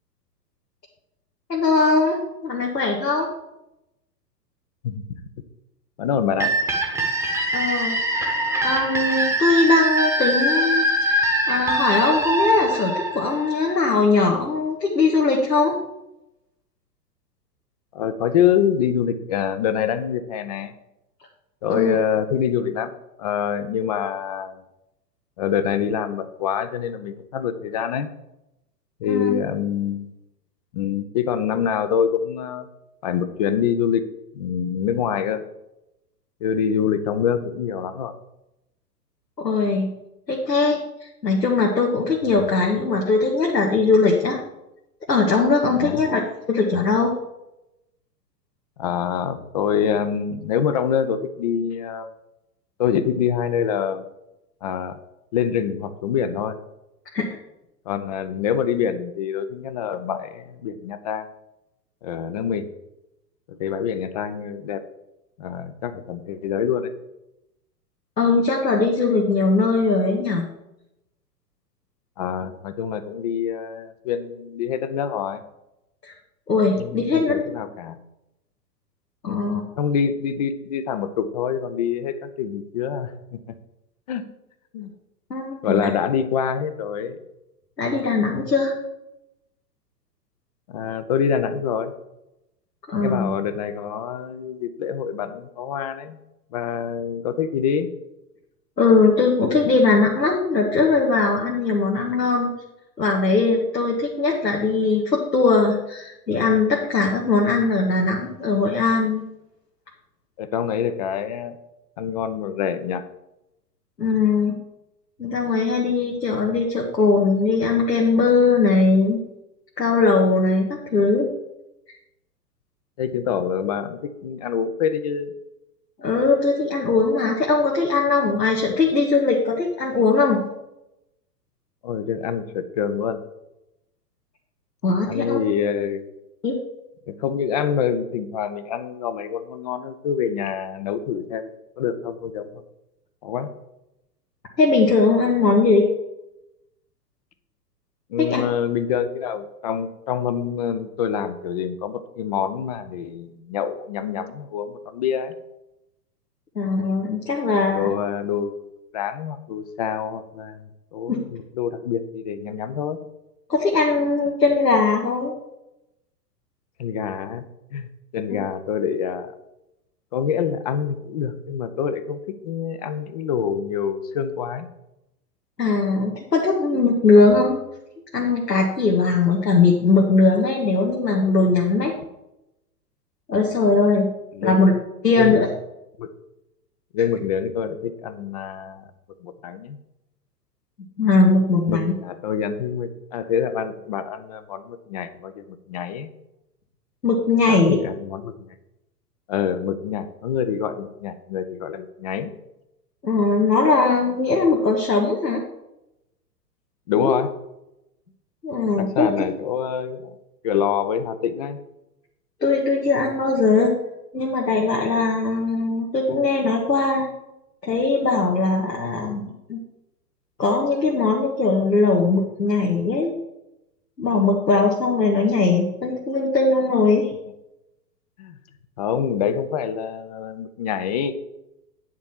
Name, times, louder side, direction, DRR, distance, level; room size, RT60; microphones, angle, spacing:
voice 1, 1.5-3.3 7.5-15.8 21.7-22.0 29.1-29.3 39.4-39.9 40.3-40.8 41.2-44.4 45.1-46.2 46.5-47.1 57.1-57.3 68.2-70.5 76.0-76.1 76.5-77.4 79.2-79.6 85.3-85.9 87.8-88.7 92.9-93.3 98.8-102.5 103.0-109.2 114.0-114.6 115.2-119.2 119.8-121.3 126.0-130.5 134.8-135.4 136.4-136.5 144.6-145.8 148.2-148.4 156.5-157.9 163.5-165.3 175.6-177.6 178.1-181.9 183.3-184.1 184.4-184.7 185.0-185.5 191.0-191.9 197.0-197.7 203.0-205.4 207.0-207.1 208.4-209.1 212.4-213.7 214.1-217.1 217.6-219.6 220.4-223.1 224.0-227.1, left 4 dB, 80° left, -1 dB, 1.5 m, -20 dB
voice 2, 6.0-6.6 17.9-20.7 21.6-22.9 23.2-24.6 25.4-28.1 29.0-30.1 30.7-32.7 33.0-34.0 34.3-35.4 36.4-38.1 45.8-46.0 48.8-52.1 52.8-54.0 54.6-55.0 55.3-56.6 57.9-61.3 62.0-62.7 63.5-64.8 65.4-66.9 72.2-75.4 76.7-78.0 79.2-79.5 79.8-83.4 84.1-84.2 84.7-84.9 85.6-87.2 90.7-91.9 93.0-96.2 96.5-97.9 107.1-107.2 110.4-111.6 112.0-113.0 123.0-125.3 131.8-133.2 135.1-136.1 137.1-141.5 141.8-142.6 143.2-143.5 148.1-155.4 157.6-158.6 158.9-163.0 166.8-167.4 167.7-169.3 170.1-174.7 177.2-177.4 184.3-184.6 185.2-185.4 186.0-186.1 186.9-188.9 189.2-189.8 191.7-196.1 197.4-198.6 199.3-202.3 206.9-207.3 208.7-210.2 210.4-211.6 228.2-228.4 228.8-231.1, left 8 dB, 25° left, 11 dB, 0.5 m, -26 dB
sound 1, 6.4-14.0, right 1 dB, 5° right, 1.0 m, -23 dB
9.8 x 4.1 x 7.3 m, 0.89 s
figure-of-eight pair, 110°, 48 cm